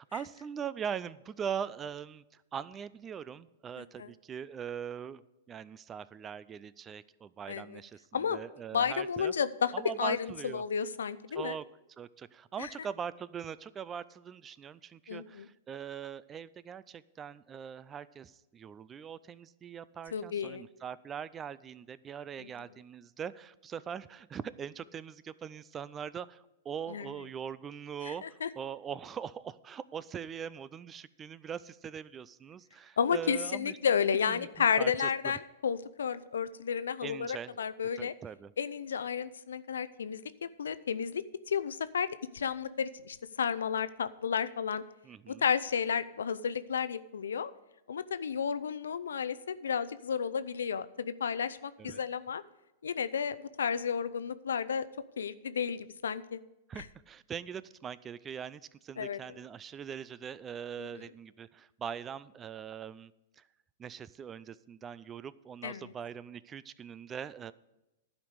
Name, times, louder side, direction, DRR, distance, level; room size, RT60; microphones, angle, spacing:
voice 1, 0.0-5.2 5.5-9.3 9.7-10.6 11.3-11.6 12.0-33.8 34.3-35.3 37.0-37.6 38.0-38.5 45.0-45.4 51.8-52.0 56.7-63.1 63.4-63.5 63.8-67.5, right 8 dB, 25° right, 17 dB, 0.4 m, -41 dB
voice 2, 7.5-7.8 8.1-8.4 8.7-9.7 10.0-11.6 12.6-12.7 15.1-15.5 20.1-20.7 22.4-22.5 26.9-27.1 28.0-28.5 33.0-38.1 38.6-42.1 42.3-44.8 45.3-47.5 47.9-52.4 52.8-54.9 55.2-56.4 56.7-56.9 59.0-59.2 60.8-61.0 65.6-65.9, left 7 dB, 80° left, 14 dB, 0.5 m, -32 dB
11.5 x 5.2 x 8.0 m, 0.96 s
hypercardioid pair, 115°, 0 cm